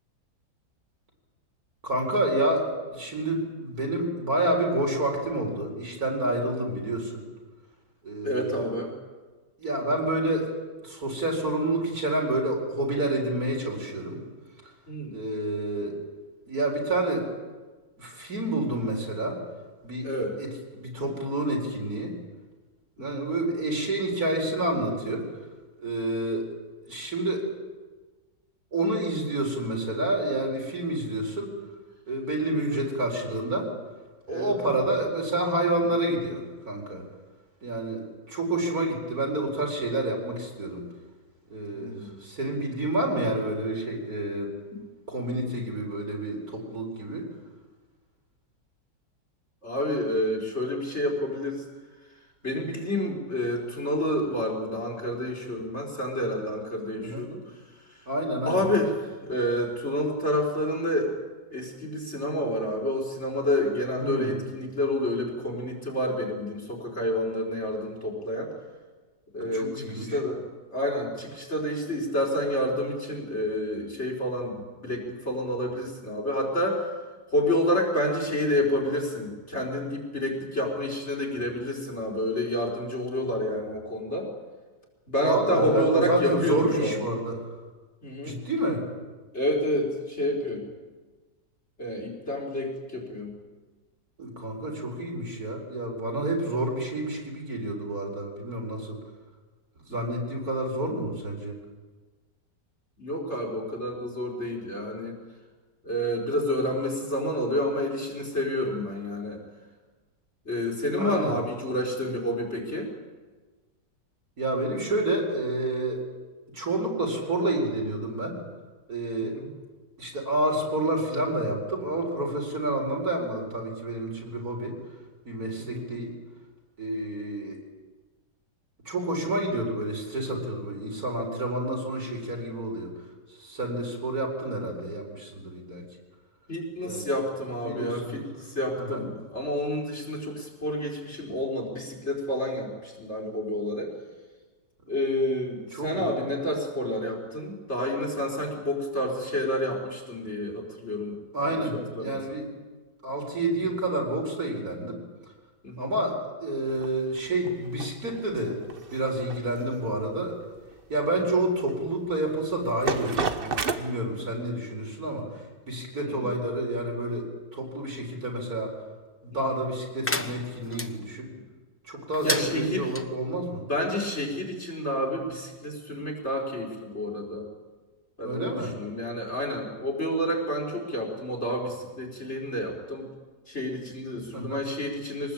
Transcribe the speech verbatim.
Kanka ya şimdi benim bayağı bir boş vaktim oldu. İşten de ayrıldım biliyorsun. Ee, Evet abi. Ya ben böyle sosyal sorumluluk içeren böyle hobiler edinmeye çalışıyorum. Ee, Hmm. Ya bir tane film buldum mesela. Bir Evet. et- bir topluluğun etkinliği. Yani böyle bir eşeğin hikayesini anlatıyor. Ee, şimdi onu izliyorsun mesela. Yani bir film izliyorsun. E, belli bir ücret karşılığında. O Evet abi. para da mesela hayvanlara gidiyor kanka. Yani çok hoşuma gitti. Ben de bu tarz şeyler yapmak istiyorum. Ee, Hmm. Senin bildiğin var mı yani böyle bir şey, e, komünite gibi, böyle bir topluluk gibi? Abi e, şöyle bir şey yapabiliriz. Benim bildiğim e, Tunalı var burada. Ankara'da yaşıyorum ben. Sen de herhalde Ankara'da Hı hı. yaşıyordun. Aynen aynen. Abi e, Tunalı taraflarında eski bir sinema var abi. O sinemada genelde öyle Hmm. etkinlikler oluyor. Öyle bir community var benim bildiğim. Sokak hayvanlarına yardım toplayan. E, Çok çıkışta iyiymiş. da aynen çıkışta da işte istersen yardım için e, şey falan bileklik falan alabilirsin abi. Hatta hobi olarak bence şeyi de yapabilirsin. Kendin ip bileklik yapma işine de girebilirsin abi. Öyle yardımcı oluyorlar yani o konuda. Ben hatta Vallahi hobi ya, olarak zaten zor yapıyorum bir şu iş bu anda. arada. Hı hı. Ciddi mi? Evet evet şey yapıyorum. E, ipten bileklik yapıyorum. Kanka çok iyiymiş ya. Ya bana hep zor bir şeymiş gibi geliyordu bu arada. Bilmiyorum nasıl. Zannettiğim kadar zor mu sence? Yok abi o kadar da zor değil yani. E, biraz öğrenmesi zaman alıyor ama el işini seviyorum ben yani. Ee, senin var mı abi Aynen. hiç uğraştığın bir hobi peki? Ya benim şöyle, e, çoğunlukla sporla ilgileniyordum ben. E, Hı hı. işte ağır sporlar falan da yaptım ama profesyonel anlamda yapmadım. Tabii ki benim için bir hobi, bir meslek değil. E, Çok hoşuma gidiyordu, böyle stres atıyordu. Böyle insan antrenmandan sonra şeker gibi oluyor. Sen de spor yaptın herhalde, yapmışsındır illa ki. Fitness Yani yaptım abi ya. biliyorsunuz. Fitness Aha. yaptım. Ama onun dışında çok spor geçmişim olmadı. Bisiklet falan yapmıştım daha önce hobi olarak. Ee, sen Çok iyi. abi ne tarz sporlar yaptın? Daha yine sen sanki boks tarzı şeyler yapmıştın diye hatırlıyorum. Yanlış Aynen. Yani hatırlamıyorsam. bir altı yedi yıl kadar boksla ilgilendim. Hı hı. Ama e, şey, bisikletle de biraz ilgilendim bu arada. Ya bence o toplulukla yapılsa daha iyi olur. Bilmiyorum sen ne düşünürsün ama bisiklet Hı olayları, yani böyle toplu bir şekilde mesela hı. dağda bisiklet sürme etkinliği gibi düşün. Çok daha Ya zevkli şehir, olur, olmaz mı? bence şehir içinde abi bisiklet sürmek daha keyifli bu arada. Ben Öyle öyle mi? düşünüyorum. Yani aynen hobi olarak ben çok yaptım. O dağ bisikletçiliğini de yaptım. Şehir içinde de Hı sürdüm. Ben hı. şehir içinde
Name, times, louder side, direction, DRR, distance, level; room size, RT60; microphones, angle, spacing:
voice 1, 1.8-7.2 8.0-8.7 9.6-10.5 10.8-14.2 15.1-15.9 16.5-17.3 18.0-19.4 19.8-20.1 20.4-20.5 20.7-22.2 23.0-25.2 25.8-26.4 26.9-27.4 28.7-31.5 32.1-33.7 34.3-37.0 37.6-40.9 41.5-44.5 45.1-47.3 57.0-57.2 58.1-58.6 63.9-64.4 69.5-70.2 85.2-87.4 88.2-88.8 94.2-99.0 99.8-101.6 111.0-111.3 114.4-116.0 116.5-118.4 118.9-119.4 120.0-124.8 125.2-126.1 126.8-127.6 128.8-132.9 133.4-135.8 136.8-137.1 137.6-138.2 138.8-139.0 145.7-146.1 151.3-152.5 153.0-155.0 155.8-158.6 158.9-160.4 160.9-165.3 165.7-168.7 169.2-171.3 171.9-173.6 178.2-178.7 184.3-184.6, right 1 dB, 55° right, 0 dB, 4.7 m, -29 dB
voice 2, 8.2-8.9 14.9-15.2 18.7-18.9 20.0-20.3 23.0-23.3 32.5-32.8 34.3-34.5 41.7-42.2 44.7-44.8 49.6-51.6 52.4-58.1 58.5-61.1 61.5-68.5 69.3-70.4 70.7-77.0 77.3-84.3 85.1-87.0 88.0-88.4 89.3-90.7 91.8-93.3 99.9-100.1 103.0-105.2 105.8-109.4 110.4-112.9 119.2-119.5 125.6-125.9 130.3-130.4 136.5-144.0 144.9-151.6 151.9-152.2 155.6-155.9 166.0-166.3 169.4-169.6 172.2-172.9 173.7-177.5 178.2-183.1 183.5-185.3, left 1 dB, 35° left, 1 dB, 5.5 m, -29 dB
sound 1, 156.7-163.7, right 4 dB, 35° right, 1.2 m, -33 dB
sound 2, 170.0-170.9 172.1-173.0, left 1 dB, 10° left, 0.8 m, -31 dB
24.0 x 19.5 x 8.6 m, 1.3 s
omnidirectional pair, 1.9 m